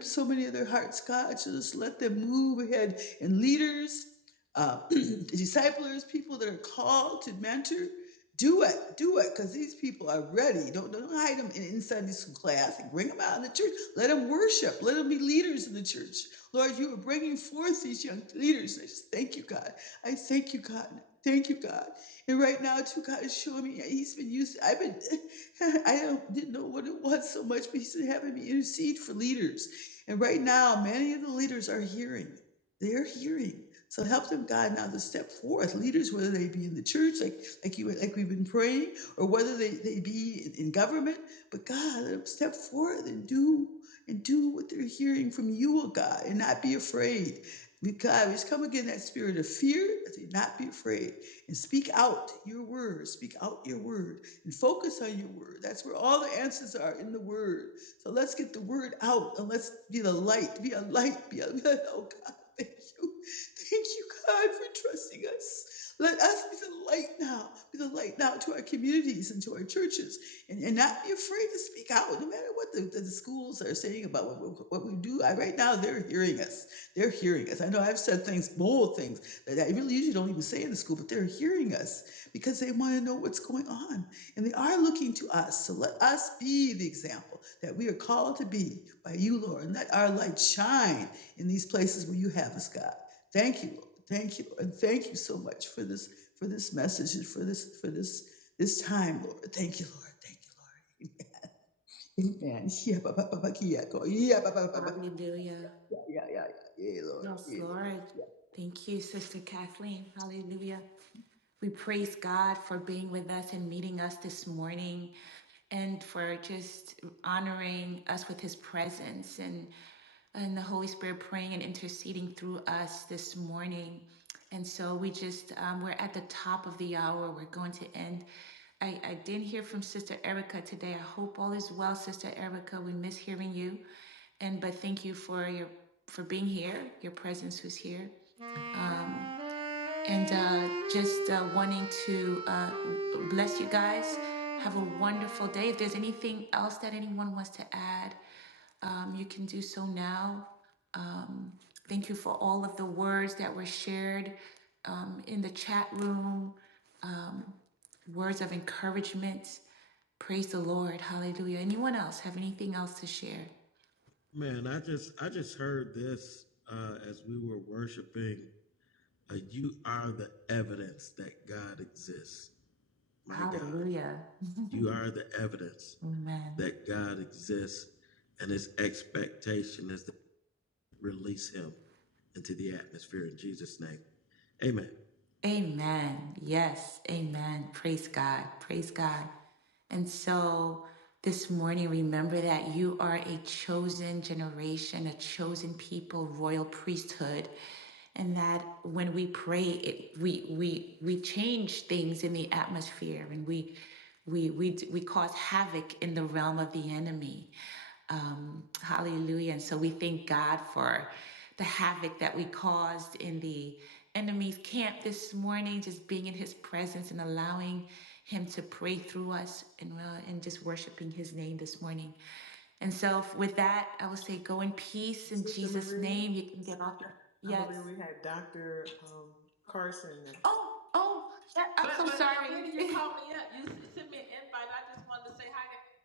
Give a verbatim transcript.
so many of their hearts, God. So just let them move ahead. And leaders, uh, disciplers, people that are called to mentor, do it, do it, because these people are ready. Don't, don't hide them in, in Sunday school class. Bring them out in the church. Let them worship. Let them be leaders in the church. Lord, you are bringing forth these young leaders. I just thank you, God. I thank you, God. Thank you, God. And right now, too, God is showing me he's been used. I've been, I don't, didn't know what it was so much, but he's been having me intercede for leaders. And right now, many of the leaders are hearing. They're hearing. So help them, God, now to step forth. Leaders, whether they be in the church, like like you like we've been praying, or whether they, they be in, in government. But God, let them step forth and do and do what they're hearing from you, oh God, and not be afraid. God, we just come again that spirit of fear, that they not be afraid, and speak out your word. Speak out your word and focus on your word. That's where all the answers are, in the word. So let's get the word out and let's be the light. Be a light. Be a oh God, thank you. Thank you, God, for trusting us. Let us be the light now. Be the light now to our communities and to our churches, and, and not be afraid to speak out, no matter what the, the, the schools are saying about what, what we do. I, right now, they're hearing us. They're hearing us. I know I've said things, bold things, that I really usually don't even say in the school, but they're hearing us because they want to know what's going on. And they are looking to us. So let us be the example that we are called to be by you, Lord. And let our light shine in these places where you have us, God. Thank you, Lord. Thank you, and thank you so much for this, for this message and for this, for this, this time, Lord. Thank you, Lord. Thank you, Lord. Amen. Amen. Yeah, ba, ba, ba, ba, yeah, go. Yeah, ba, ba, ba, ba. Hallelujah. Yeah, yeah, yeah, yeah, yeah, Lord. Yes, Yeah, Lord. yeah. Thank you, Sister Kathleen. Hallelujah. We praise God for being with us and meeting us this morning, and for just honoring us with his presence, and and the Holy Spirit praying and interceding through us this morning. And so we just, um, we're at the top of the hour. We're going to end. I, I didn't hear from Sister Erica today. I hope all is well, Sister Erica. We miss hearing you. And but thank you for your for being here. Your presence was here. Um, and uh, just uh, wanting to uh, bless you guys. Have a wonderful day. If there's anything else that anyone wants to add, um, you can do so now. Um, thank you for all of the words that were shared um, in the chat room, um, words of encouragement. Praise the Lord. Hallelujah. Anyone else have anything else to share? Man, I just I just heard this uh, as we were worshiping. Uh, you are the evidence that God exists. My Hallelujah. God, you are the evidence Amen. That God exists, and his expectation is to release him into the atmosphere in Jesus' name. Amen. Amen. Yes. Amen. Praise God. Praise God. And so this morning, remember that you are a chosen generation, a chosen people, royal priesthood. And that when we pray, it, we we we change things in the atmosphere, and we we we we cause havoc in the realm of the enemy. Um, hallelujah! And so we thank God for the havoc that we caused in the enemy's camp this morning, just being in His presence and allowing Him to pray through us, and uh, and just worshiping His name this morning. And so with that, I will say, go in peace in Sister Jesus' Marie, name. You can get off your I yes. believe we had Doctor Um, Carson. Oh, oh, yeah, I'm But so but sorry. when you called me up, you s- sent me an invite. I just wanted to say hi to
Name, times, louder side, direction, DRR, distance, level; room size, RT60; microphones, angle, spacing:
voice 1, 0.0-4.0 4.5-7.9 8.4-32.4 32.8-33.6 33.9-41.4 41.7-43.7 44.1-62.3 62.6-62.7 63.0-67.5 67.7-88.8 89.0-93.0 93.3-93.8 94.1-96.1 96.4-98.2 98.6-100.4 101.0-101.1 101.9-104.9 105.9-106.5 106.8-107.8 108.1-108.2, left 3 dB, 45° left, 11 dB, 1.4 m, -31 dB
voice 2, 104.8-105.7 107.2-108.0 108.5-111.1 111.6-115.4 115.7-124.0 124.5-135.7 136.1-138.1 138.5-139.3 140.0-150.4 150.9-151.5 151.8-154.6 154.8-156.5 157.0-157.5 158.1-159.9 160.2-163.5 173.3-174.8 176.0-176.6 185.4-189.3 189.9-226.9 227.4-227.7 230.4-230.7 230.9-231.2 231.5-233.0, right 3 dB, 50° right, 10 dB, 1.6 m, -35 dB
Wind instrument woodwind instrument, 138.4-146.5, right 2 dB, 25° right, 2.2 m, -37 dB
voice 3, 164.3-166.4 166.7-168.5 169.3-172.5 173.3-173.7 174.7-175.9 176.6-177.8 178.4-180.0 181.0-181.7 182.3-184.0 184.6-184.9, left 3 dB, 85° left, 15 dB, 1.1 m, -38 dB
voice 4, 225.4-226.2 227.5-229.4 229.6-230.4, left 2 dB, 30° left, 7 dB, 2.1 m, -41 dB
voice 5, 231.8-235.8, right 4 dB, 75° right, 3 dB, 3.8 m, -39 dB
29.5 x 19.0 x 5.0 m, 0.72 s
head